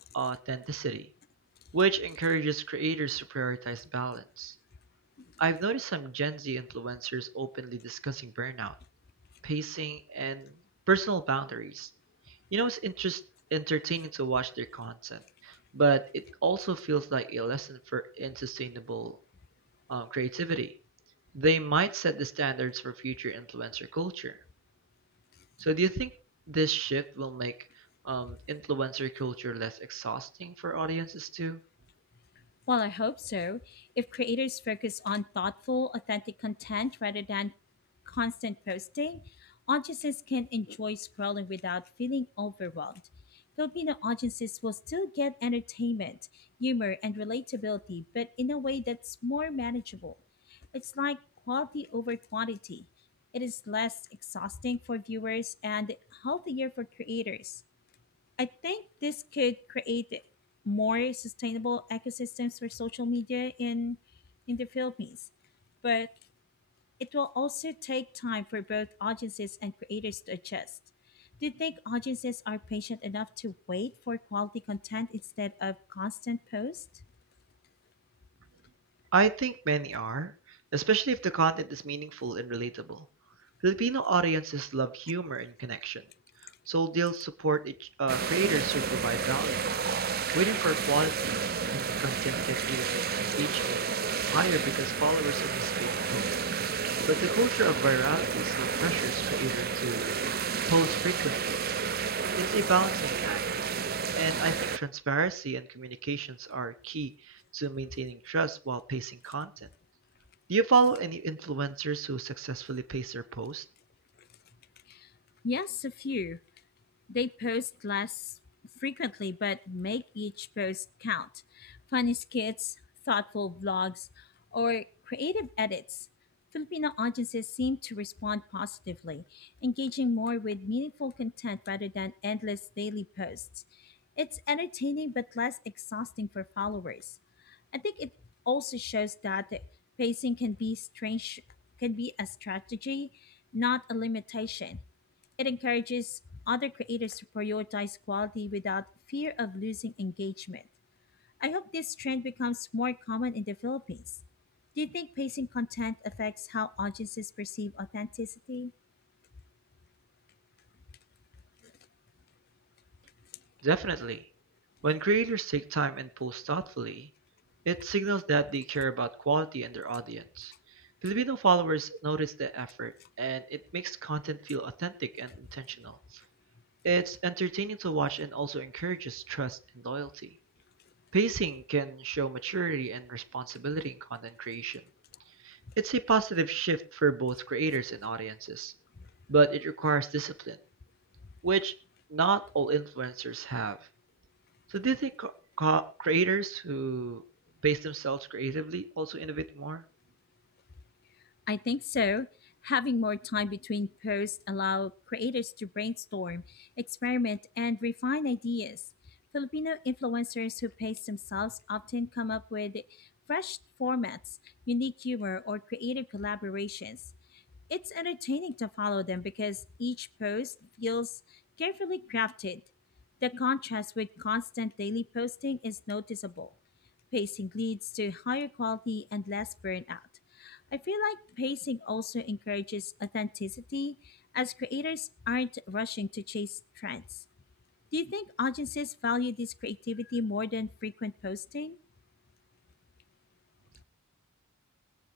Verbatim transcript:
authenticity, which encourages creators to prioritize balance. I've noticed some Gen Z influencers openly discussing burnout, pacing, and personal boundaries. You know, it's interest entertaining to watch their content, but it also feels like a lesson for insustainable um, creativity. They might set the standards for future influencer culture. So, do you think this shift will make um, influencer culture less exhausting for audiences too? Well, I hope so. If creators focus on thoughtful, authentic content rather than constant posting, audiences can enjoy scrolling without feeling overwhelmed. Filipino audiences will still get entertainment, humor, and relatability, but in a way that's more manageable. It's like quality over quantity. It is less exhausting for viewers and healthier for creators. I think this could create more sustainable ecosystems for social media in in the Philippines. But it will also take time for both audiences and creators to adjust. Do you think audiences are patient enough to wait for quality content instead of constant posts? I think many are, especially if the content is meaningful and relatable. Filipino audiences love humor and connection, so they'll support each uh, creators who provide value. Waiting for quality con- content can even make engagement higher because followers anticipate the post. But the culture of virality still pressures creators to post frequently. It's a balancing act, and I think transparency and communications are key to maintaining trust while pacing content. Do you follow any influencers who successfully pace their posts? Yes, a few. They post less frequently but make each post count. Funny skits, thoughtful vlogs, or creative edits. Filipino audiences seem to respond positively, engaging more with meaningful content rather than endless daily posts. It's entertaining but less exhausting for followers. I think it also shows that pacing can be strange can be a strategy, not a limitation. It encourages other creators to prioritize quality without fear of losing engagement. I hope this trend becomes more common in the Philippines. Do you think pacing content affects how audiences perceive authenticity? Definitely. When creators take time and post thoughtfully, it signals that they care about quality and their audience. Filipino followers notice the effort, and it makes content feel authentic and intentional. It's entertaining to watch and also encourages trust and loyalty. Pacing can show maturity and responsibility in content creation. It's a positive shift for both creators and audiences, but it requires discipline, which not all influencers have. So do you think co- co- creators who base themselves creatively also innovate more? I think so. Having more time between posts allow creators to brainstorm, experiment, and refine ideas. Filipino influencers who pace themselves often come up with fresh formats, unique humor, or creative collaborations. It's entertaining to follow them because each post feels carefully crafted. The contrast with constant daily posting is noticeable. Pacing leads to higher quality and less burnout. I feel like pacing also encourages authenticity as creators aren't rushing to chase trends. Do you think audiences value this creativity more than frequent posting?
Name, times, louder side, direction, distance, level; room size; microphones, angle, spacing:
voice 1, 0.1-1.1 1.7-4.5 5.4-8.7 9.4-10.5 10.9-11.9 12.5-13.2 13.5-19.2 19.9-20.7 21.3-24.4 25.6-26.1 26.5-27.5 28.0-31.6 79.1-80.3 80.7-83.1 83.6-86.0 86.7-89.7 90.3-93.8 94.3-96.4 97.0-101.6 102.4-103.4 104.2-109.5 110.5-113.6 163.6-164.2 164.8-167.1 167.7-170.5 171.0-172.9 173.2-176.0 176.8-180.3 181.1-184.8 185.4-188.7 189.3-190.6 191.4-191.7 192.1-193.8 194.7-195.3 195.6-197.2 197.6-199.8, right 4 dB, 70° right, 0.9 m, -30 dB
voice 2, 32.7-37.5 38.1-39.2 39.7-42.9 43.6-46.2 46.6-50.1 50.7-51.2 51.5-52.9 53.3-53.9 54.3-57.6 58.4-60.2 60.6-64.0 64.5-65.2 65.8-66.1 67.1-70.7 71.4-76.8 114.9-115.0 115.4-116.4 117.1-118.3 118.8-121.3 121.6-122.7 123.1-124.2 124.5-126.0 126.5-133.4 133.8-135.5 135.9-137.1 137.5-138.1 138.5-139.6 140.0-141.4 141.8-143.1 143.5-144.8 145.4-146.2 146.5-150.6 151.4-154.0 154.8-158.7 201.5-202.3 202.6-208.8 209.3-214.2 214.7-217.0 217.7-220.5 220.8-221.1 221.6-222.6 223.2-226.5 227.1-230.0 230.4-237.0 237.9-241.8, left 4 dB, 45° left, 0.6 m, -33 dB
sound 1, 88.1-104.8, right 6 dB, 45° right, 0.6 m, -31 dB
19.5 x 9.3 x 4.6 m
head